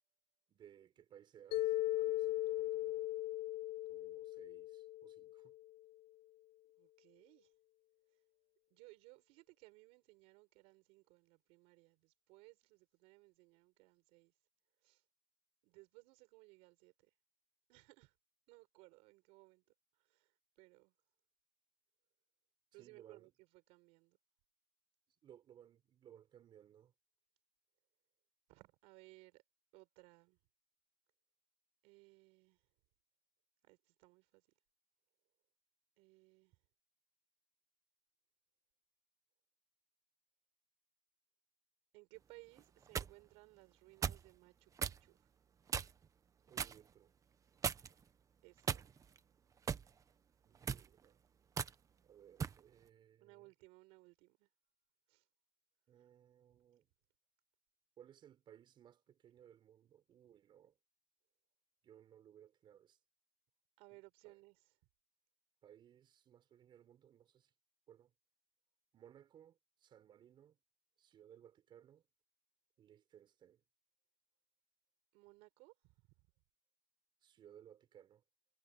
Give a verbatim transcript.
de qué país seas, a veces lo tocan como, como seis o cinco. Ok. Yo, yo, fíjate que a mí me enseñaron que eran cinco en la primaria. Después, en la secundaria me enseñaron que eran seis. Después no sé cómo llegué al siete. No me acuerdo en qué momento. Pero, pero sí Sí, me lo acuerdo van, que fue cambiando. lo, lo van, lo van cambiando. A ver, otra. Eh, ah, esta está muy fácil. Eh, ¿En qué país se encuentran las ruinas de Machu Picchu? En Egipto. Esa. Ok, va. A ver. Una Eh, última, una última. mm, ¿cuál es el país más pequeño del mundo? Uy, no. Yo no lo hubiera atinado. Es A ver, pa- opciones. país más pequeño del mundo. No sé si. Bueno. Mónaco, San Marino, Ciudad del Vaticano, Liechtenstein. ¿Mónaco? Ciudad del Vaticano.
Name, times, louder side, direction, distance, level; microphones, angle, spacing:
voice 1, 0.5-3.1 3.9-5.5 22.7-23.3 25.2-26.9 46.5-47.1 50.4-51.2 52.0-53.5 55.9-56.9 58.0-60.8 61.8-63.0 63.9-64.4 65.6-67.5 67.9-68.1 68.9-70.6 71.0-72.0 72.8-73.6 77.2-78.2, right 10 dB, 50° right, 5.8 m, -62 dB
Mallet percussion, 1.5-5.7, left 15 dB, 65° left, 0.6 m, -38 dB
voice 2, 6.8-7.5 8.7-14.3 14.8-15.0 15.6-17.1 17.7-18.1 18.5-19.6 20.0-20.9 22.7-24.2 28.5-29.4 29.7-30.4 31.8-32.6 33.6-34.4 36.0-36.6 41.9-45.3 48.4-48.9 53.2-54.5 55.1-55.2 63.8-64.6 75.1-75.9, right 24 dB, 90° right, 6.0 m, -62 dB
sound 1, 42.6-43.1 44.0-44.3 44.8-45.0 45.7-46.1 46.6-46.8 47.6-48.0 48.6-49.2 49.7-49.9 50.5-50.9 51.6-51.7 52.4-52.6, right 7 dB, 35° right, 1.2 m, -38 dB
cardioid pair, 115°, 10 cm